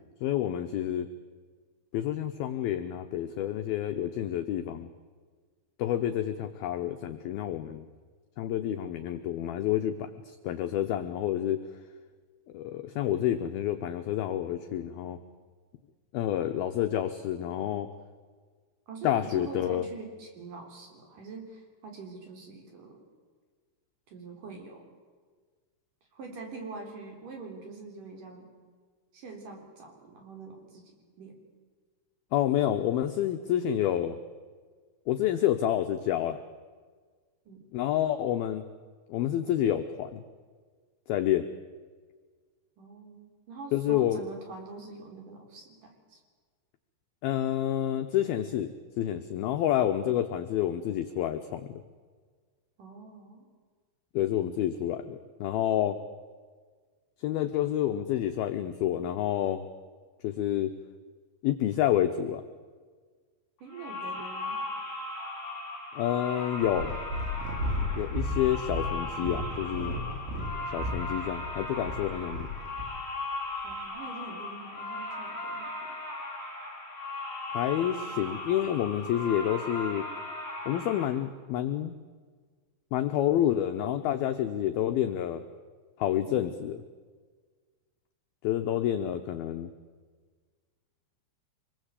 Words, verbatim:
所以我们其实，比如说像双连啊、北车那些有镜子的地方，都会被这些跳 cover 占据。那我们相对地方没那么多，我们还是会去板板桥车站，然后或者是呃，像我自己本身就板桥车站偶尔会去，然后呃老师的教室，然后大学的、哦、去请老师，还是它其实就是一个，就是会有会再另外去，我以为你就是有点像线上找的，然后那种自己练。哦，没有，我们是之前有，我之前是有找老师教啦，嗯、然后我们我们是自己有团在练。哦，然后就是我整个团都是有那个老师带着。嗯、呃，之前是之前是，然后后来我们这个团是我们自己出来创的。哦。对，是我们自己出来的，然后现在就是我们自己出来运作，然后就是以比赛为主啦。哎，你有得吗？嗯，有有一些小成绩啊，就是小成绩这样，还不敢说很有名。还行，因为我们其实也都是，我们算蛮蛮蛮投入的，然后大家其实也都练了好一阵子了，就是都练了可能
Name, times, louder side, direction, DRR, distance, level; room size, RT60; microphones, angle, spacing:
voice 1, 0.2-1.1 1.9-4.9 5.8-7.9 8.4-11.6 12.5-15.2 16.1-17.9 19.0-19.9 32.3-34.2 35.1-36.4 37.7-38.6 39.1-40.2 41.1-41.5 43.7-44.2 47.2-48.7 49.0-51.7 54.1-56.0 57.2-59.6 60.2-60.7 61.4-62.4 66.0-66.9 68.0-69.9 70.7-72.5 77.5-80.0 80.7-81.9 82.9-85.4 86.0-86.8 88.4-89.7, left 11 dB, 80° left, 7 dB, 2.2 m, -28 dB
voice 2, 18.9-23.0 24.1-24.8 26.1-28.5 29.1-30.9 31.2-31.4 37.5-37.6 42.8-46.2 52.8-53.5 63.6-64.6 73.6-75.7 88.7-89.0, right 4 dB, 45° right, 3 dB, 4.8 m, -44 dB
sound 1, 63.7-81.1, left 2 dB, 25° left, 6.0 m, -37 dB
Purr, 66.6-72.9 73.7-73.8, left 1 dB, 75° right, 6.2 m, -34 dB
25.5 x 21.5 x 8.2 m, 1.5 s
omnidirectional pair, 5.5 m